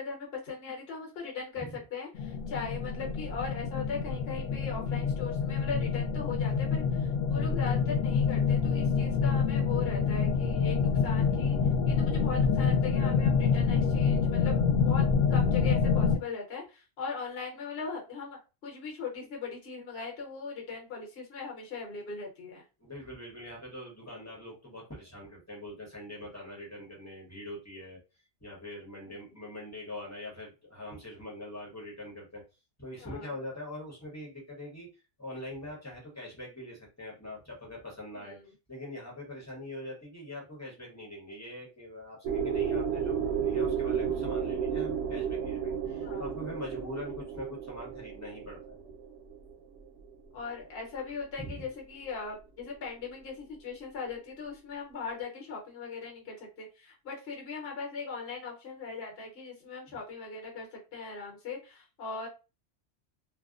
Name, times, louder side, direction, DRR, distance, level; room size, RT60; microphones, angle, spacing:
voice 1, 0.0-11.6 11.9-15.0 15.3-22.6 29.1-29.3 33.0-33.4 38.1-38.5 46.0-46.3 50.3-62.3, left 5 dB, 55° left, 0 dB, 1.1 m, -39 dB
sound 1, 2.1-16.2, left 6 dB, 90° left, 1.0 m, -27 dB
voice 2, 22.8-28.0 28.4-32.4 32.8-34.9 35.2-38.4 38.7-48.7 51.4-51.6, left 1 dB, 15° left, -4 dB, 0.9 m, -43 dB
sound 2, 42.2-50.1, right 7 dB, 80° right, 0.9 m, -32 dB
2.7 x 2.0 x 2.4 m, 0.30 s
omnidirectional pair, 1.3 m